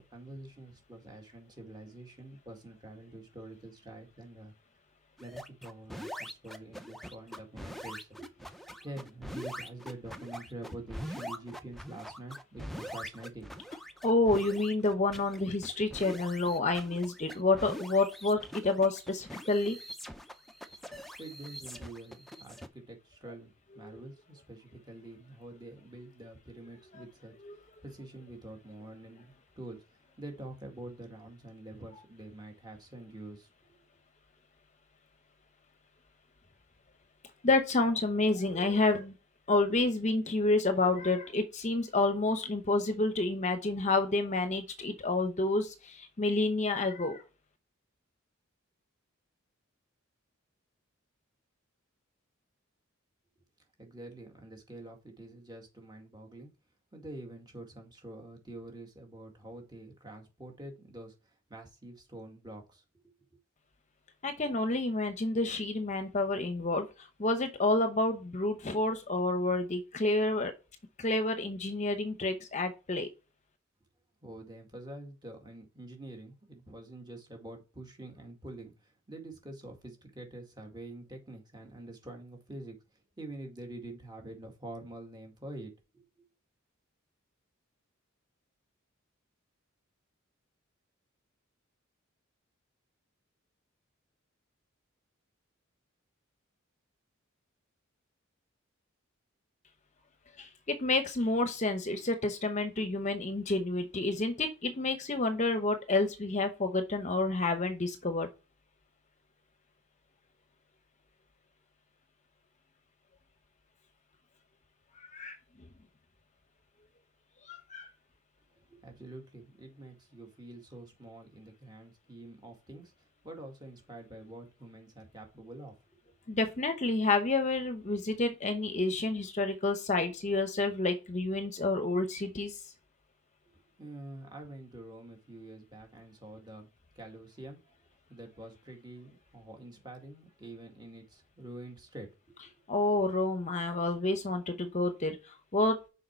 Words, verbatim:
Conversation explores ancient civilization, personal travel to historical sites, and uh, legacy programs exploring Egypt and documentary. Hey, we watched the documentary about the ancient Egyptians last night. It was fascinating. Oh, you mean the one on the History Channel? No, I missed it. What what what it about specifically? It delves into the architectural marvels, specifically how they built the pyramids with such precision without modern tools. They talk about the ramps and levers they might have sent used. That sounds amazing. I have always been curious about that. It seems almost impossible to imagine how they managed it all those millennia ago. Exactly, and the scale of it is just mind-boggling. They even showed some stro- uh, theories about how they transported those massive stone blocks. I can only imagine the sheer manpower involved. Was it all about brute force or were the clever, clever engineering tricks at play? Oh, they emphasized the en- engineering. It wasn't just about pushing and pulling. They discussed sophisticated surveying techniques and understanding of physics, even if they didn't have a formal name for it. It makes more sense. It's a testament to human ingenuity, isn't it? It makes you wonder what else we have forgotten or haven't discovered. Absolutely. It makes you feel so small in the grand scheme of things, but also inspired by what humans are capable of. Definitely. Have you ever visited any Asian historical sites yourself, like ruins or old cities? Uh, I went to Rome a few years back and saw the Colosseum. That was pretty uh, inspiring, even in its ruined state. Oh, Rome. I have always wanted to go there. What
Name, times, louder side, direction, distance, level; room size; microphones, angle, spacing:
voice 1, 0.0-4.5 5.2-13.6 20.7-27.3 27.8-33.5 53.8-56.5 56.9-62.8 74.2-82.7 83.2-85.7 118.7-125.7 133.8-136.7 137.0-137.7 138.1-142.1, right 2 dB, 20° right, 2.0 m, -47 dB
sound 1, 5.2-22.7, equal, ahead, 0.6 m, -43 dB
voice 2, 14.0-19.8 27.4-27.5 37.4-39.1 39.5-45.7 46.2-47.2 64.2-66.9 67.2-70.5 71.0-73.1 100.7-108.3 115.1-115.4 117.5-117.9 126.3-132.5 142.7-145.1 145.5-145.8, left 2 dB, 35° left, 0.8 m, -29 dB
6.5 x 4.9 x 4.4 m
head